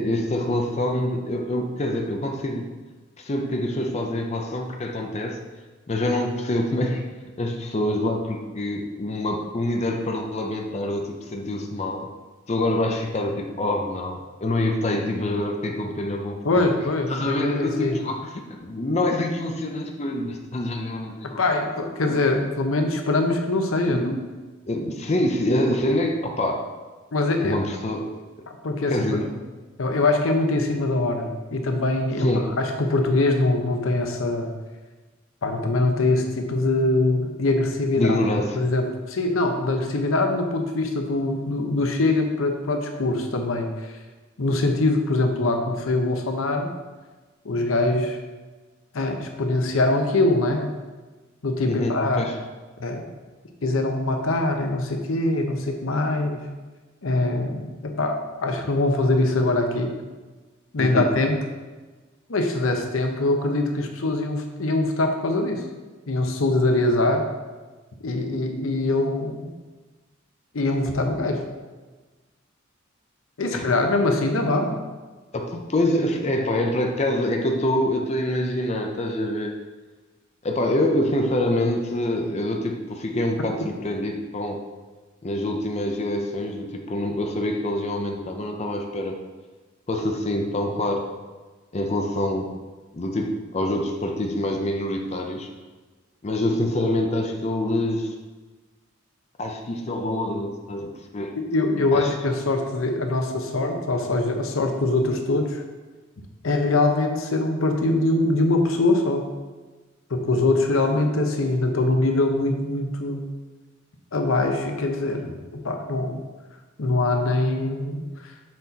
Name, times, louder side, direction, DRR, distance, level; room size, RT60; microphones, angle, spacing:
voice 1, 0.0-2.7 3.2-5.4 5.9-7.1 7.4-12.1 12.5-16.7 17.1-21.4 23.9-24.2 24.7-26.7 27.4-28.2 28.9-29.3 32.2-32.5 38.0-38.6 51.7-52.4 60.8-61.1 73.5-73.7 75.3-79.6 80.4-84.6 85.2-89.2 89.9-91.0 91.7-92.5 92.9-95.5 96.2-98.1 99.4-101.3 101.9-102.1, left 1 dB, 35° left, 2 dB, 0.5 m, -26 dB
voice 2, 16.4-18.0 21.4-24.1 27.1-27.6 28.6-29.2 29.8-32.3 32.6-34.5 35.4-38.2 38.5-43.7 44.4-46.7 47.4-48.2 48.9-50.7 51.4-52.3 52.8-53.1 53.6-56.4 57.0-59.9 60.7-61.4 62.3-65.6 66.1-67.3 68.0-69.5 70.5-71.4 73.4-74.8 101.4-105.6 106.4-109.2 110.1-113.3 114.1-116.2 116.8-118.3, left 2 dB, 90° left, 4 dB, 0.8 m, -23 dB
6.5 x 4.1 x 4.0 m, 1.3 s
head